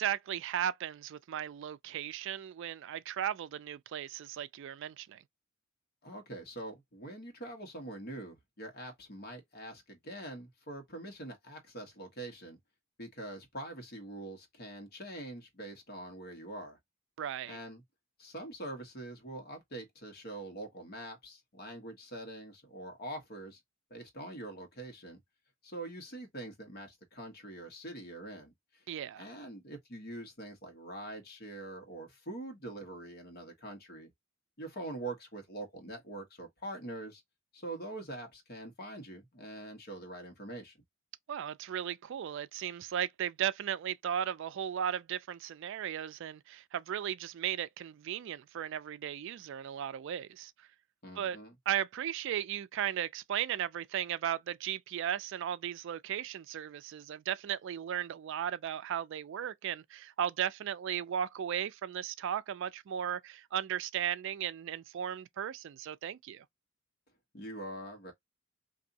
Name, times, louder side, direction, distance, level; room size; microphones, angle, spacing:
voice 1, 0.0-5.2 17.2-17.6 28.9-29.3 41.3-50.5 51.1-51.4 51.7-66.4, right 9 dB, 65° right, 0.3 m, -36 dB
voice 2, 6.0-12.6 13.0-16.8 17.5-17.8 18.2-23.6 23.9-25.2 25.6-28.8 29.2-34.1 34.6-37.2 37.5-40.8 51.0-51.5 67.3-68.1, right 1 dB, 50° left, 1.2 m, -44 dB
2.6 x 2.6 x 3.9 m
head